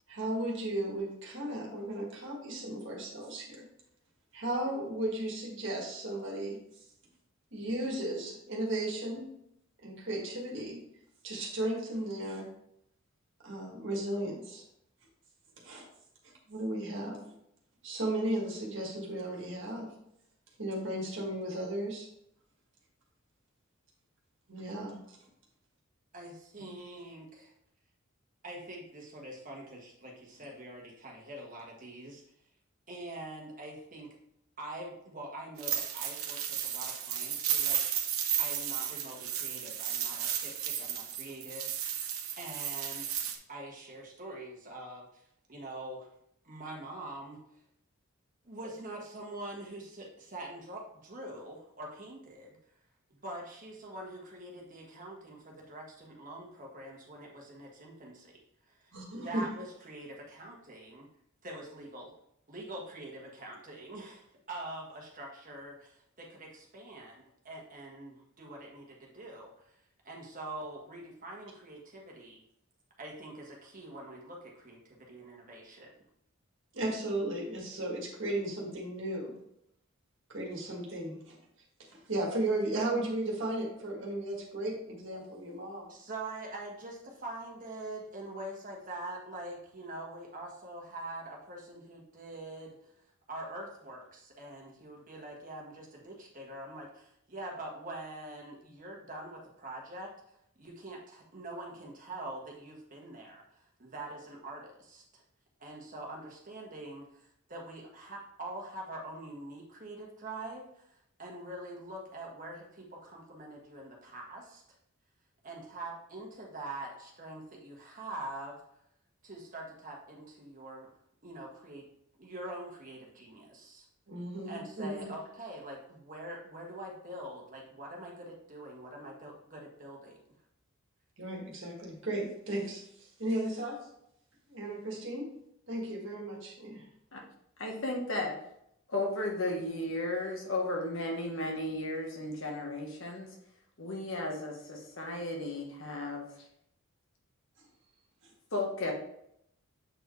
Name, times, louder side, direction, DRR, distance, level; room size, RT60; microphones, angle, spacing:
voice 1, 0.1-3.7 4.3-6.6 7.5-9.3 9.8-10.9 11.2-12.5 13.4-14.6 15.6-15.9 16.2-17.2 17.8-19.9 20.6-22.1 24.5-25.0 26.6-26.7 58.9-59.5 76.7-79.3 80.3-81.4 81.9-85.9 124.1-125.1 131.2-133.8 134.5-135.3 135.7-136.9 148.2-148.3, right 1 dB, 55° right, -1 dB, 1.8 m, -35 dB
voice 2, 26.1-27.5 28.4-32.3 32.9-34.2 34.6-38.1 38.4-42.0 42.4-46.1 46.4-47.6 48.4-52.8 53.1-61.1 61.4-62.1 62.5-72.4 73.0-75.9 85.9-105.2 105.6-114.8 115.4-118.6 119.2-120.9 121.2-121.8 122.2-123.9 124.5-130.2, right 1 dB, 40° right, -1 dB, 1.4 m, -44 dB
sound 1, 35.6-43.4, right 9 dB, 80° right, 0.9 m, -33 dB
voice 3, 137.6-138.4 138.9-143.3 143.8-146.3 148.5-148.9, left 2 dB, 65° left, 1 dB, 1.3 m, -34 dB
7.8 x 4.6 x 3.2 m, 0.75 s
head